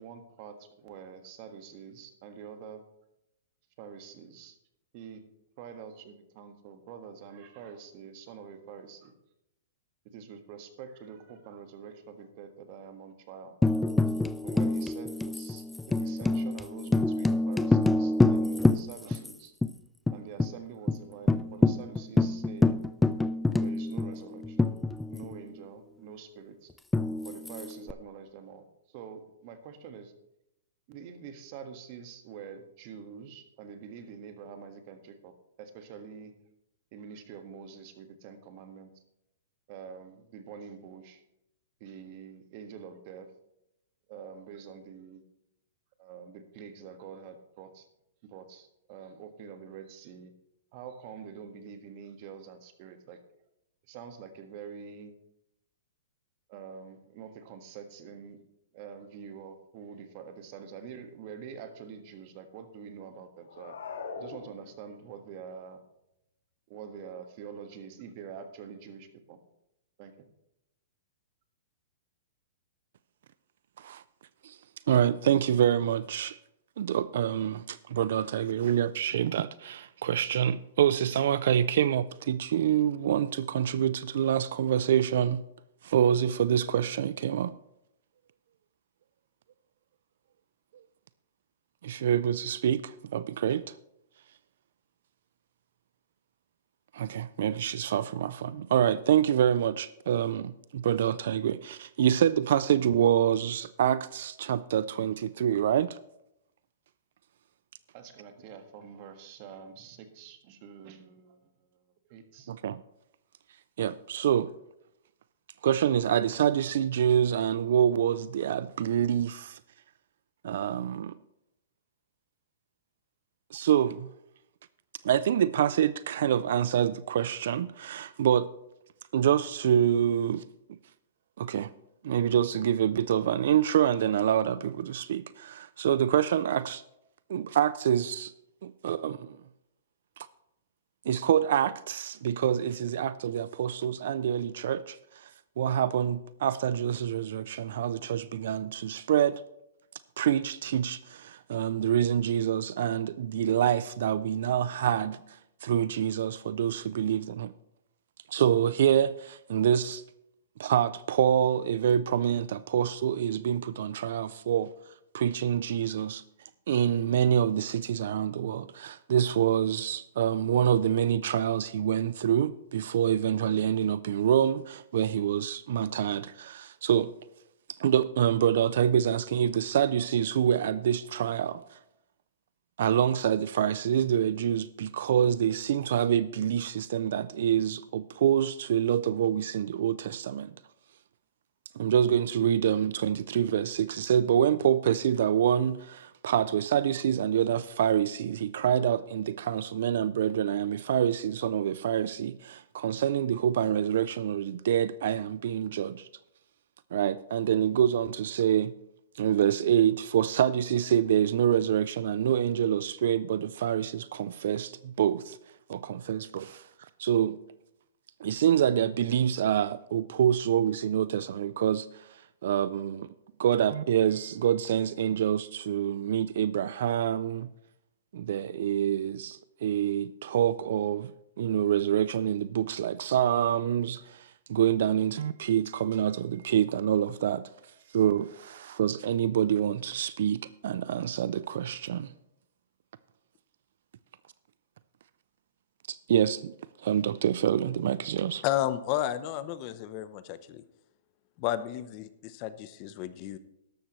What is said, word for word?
one part were Sadducees and the other Pharisees. He cried out to the council, "Brothers, I am a Pharisee, a son of a Pharisee. It is with respect to the hope and resurrection of the dead that I am on trial." And when he said this, the dissension arose between the Pharisees and the Sadducees, and the assembly was divided. For the Sadducees say there is no resurrection, no angel, no spirit, but the Pharisees acknowledge them all. So my question is, if the Sadducees were Jews and they believed in Abraham, Isaac, and Jacob, especially the ministry of Moses with the Ten Commandments, um, the burning bush, the angel of death, um, based on the um, the plagues that God had brought, brought um, opening of the Red Sea, how come they don't believe in angels and spirits? Like, it sounds like a very um, not a concerting Um, view of who the, the Sadducees are. They, were they actually Jews? Like, what do we know about them? So I just want to understand what their what their theology is, if they are actually Jewish people. Thank you. All right, thank you very much, um, Brother Otaigbe. I really appreciate that question. Oh, Sister Waka, you came up. Did you want to contribute to the last conversation, or was it for this question you came up? If you're able to speak, that'd be great. Okay, maybe she's far from her phone. All right, thank you very much, um, Brother Otaigbe. You said the passage was Acts chapter twenty-three, right? That's correct, yeah, from verse um, six to eight. Okay. Yeah, so question is, are the Sadducee Jews, and what was their belief? Um, so I think the passage kind of answers the question, but just to, okay, maybe just to give a bit of an intro and then allow other people to speak. So the question asks, Acts is, um, it's called Acts because it is the act of the apostles and the early church. What happened after Jesus' resurrection, how the church began to spread, preach, teach um, the risen Jesus and the life that we now had through Jesus for those who believed in him. So here in this part, Paul, a very prominent apostle, is being put on trial for preaching Jesus in many of the cities around the world. This was um, one of the many trials he went through before eventually ending up in Rome, where he was martyred. So the, um, Brother Otaigbe is asking if the Sadducees who were at this trial alongside the Pharisees, they were Jews because they seem to have a belief system that is opposed to a lot of what we see in the Old Testament. I'm just going to read um, twenty-three verse six. It says, "But when Paul perceived that one part were Sadducees and the other Pharisees, he cried out in the council, 'Men and brethren, I am a Pharisee, son of a Pharisee. Concerning the hope and resurrection of the dead, I am being judged.'" Right? And then it goes on to say in verse eight, "For Sadducees say there is no resurrection and no angel or spirit, but the Pharisees confessed both," or confess both. So it seems that their beliefs are opposed to what we see in the Old Testament, because um, God appears, God sends angels to meet Abraham. There is a talk of, you know, resurrection in the books like Psalms, going down into the pit, coming out of the pit, and all of that. So does anybody want to speak and answer the question? Yes, um, Doctor Efeolu, the mic is yours. Um, well, I know I'm not going to say very much actually, but I believe the, the Sadducees were Jews.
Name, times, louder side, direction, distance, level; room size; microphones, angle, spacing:
voice 1, 0.0-2.8 3.8-4.6 4.9-5.2 5.6-9.1 10.1-13.6 14.4-19.5 20.1-22.8 23.5-24.8 25.1-26.7 27.2-30.1 30.9-36.3 36.9-39.0 39.7-41.2 41.8-43.3 44.1-45.2 46.0-47.9 48.2-50.3 50.7-53.2 53.9-55.1 56.5-58.4 58.7-63.8 64.1-65.8 66.7-69.4 70.0-70.2 107.9-112.5, right 7 dB, 45° right, 1.6 m, -46 dB
Tambourine, 13.6-19.3 19.6-19.7 20.1-20.5 20.9-21.0 21.3-25.4 26.9-27.9, left 2 dB, 5° left, 0.3 m, -26 dB
sound 1, 63.4-65.1, left 5 dB, 90° left, 2.0 m, -41 dB
voice 2, 74.9-76.4 76.8-85.4 85.8-87.5 91.8-93.7 96.9-106.0 112.5-112.8 113.8-114.5 115.6-119.6 120.4-121.1 123.5-124.1 125.0-128.5 129.1-130.4 130.7-130.8 131.4-131.7 132.0-136.8 137.3-138.3 138.6-139.4 140.2-140.3 141.1-145.3 145.6-149.4 150.2-157.5 158.3-160.0 160.6-164.7 165.1-166.2 166.7-177.1 177.7-181.8 182.8-190.5 191.8-206.1 206.9-208.7 209.1-215.4 215.7-216.7 217.0-217.4 218.2-223.1 223.4-227.5 228.1-231.1 231.4-237.4 237.9-242.1 245.9-246.5 246.8-248.4, right 9 dB, 70° right, 0.3 m, -26 dB
voice 3, 248.4-250.6 251.4-253.4, left 12 dB, 40° left, 0.7 m, -32 dB
13.0 x 11.0 x 3.1 m
hypercardioid pair, 145°, 0 cm